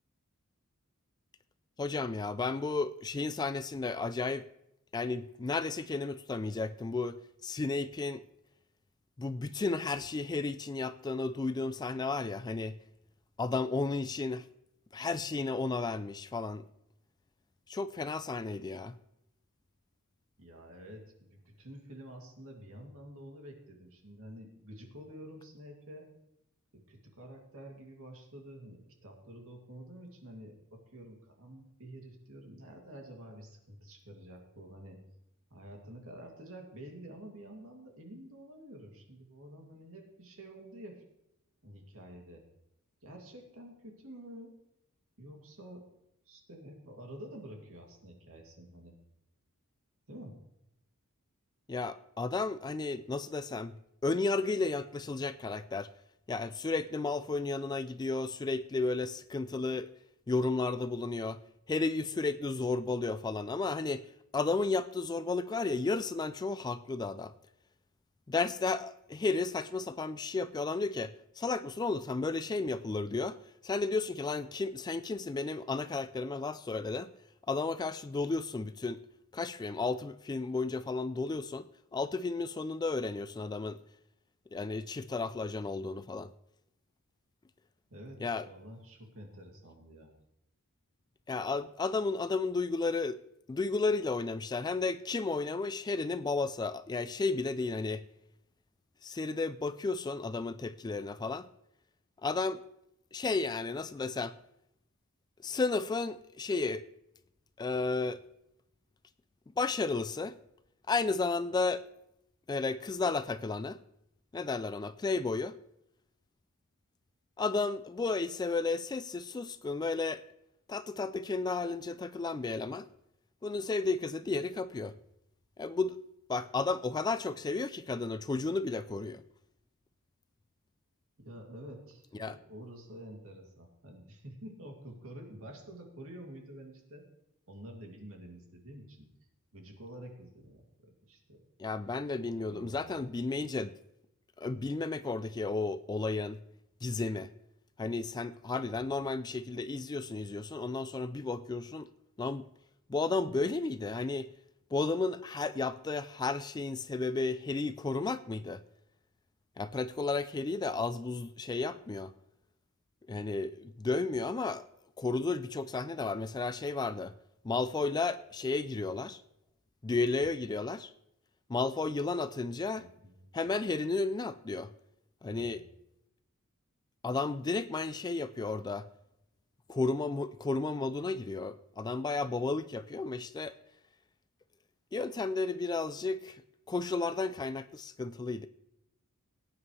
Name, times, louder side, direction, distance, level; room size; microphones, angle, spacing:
voice 1, 1.8-4.5 4.9-8.2 9.2-12.8 13.4-14.5 14.9-16.7 17.7-19.0 51.7-53.8 54.0-55.9 56.3-59.9 60.3-61.4 61.7-64.0 64.3-67.3 68.3-77.1 77.5-79.0 79.3-83.8 84.5-86.3 88.2-88.5 91.3-93.2 93.5-98.0 99.0-101.5 102.2-102.6 103.1-104.4 105.4-106.8 107.6-108.2 109.6-110.4 110.9-111.9 112.5-113.8 114.3-115.6 117.4-120.2 120.7-122.9 123.4-124.9 125.6-126.0 126.3-129.2 132.2-132.4 141.6-143.7 144.4-146.4 146.8-147.3 147.8-151.9 152.2-152.5 152.9-154.3 154.7-158.6 159.6-162.1 163.1-164.6 165.0-167.1 167.4-169.2 169.8-170.9 171.5-172.9 173.3-174.7 175.2-175.6 177.0-178.9 179.7-183.5 184.9-186.4 186.7-188.5, left 3 dB, 20° left, 0.3 m, -33 dB
voice 2, 20.4-26.1 26.9-35.0 35.5-41.0 41.6-42.4 43.0-44.6 45.2-45.9 46.2-49.0 50.1-50.4 87.9-90.1 131.2-137.1 137.5-139.1 139.5-141.4 142.2-143.3 148.7-149.0 172.8-173.3 175.3-175.6, right 1 dB, 70° right, 2.6 m, -49 dB
18.0 x 9.6 x 3.2 m
head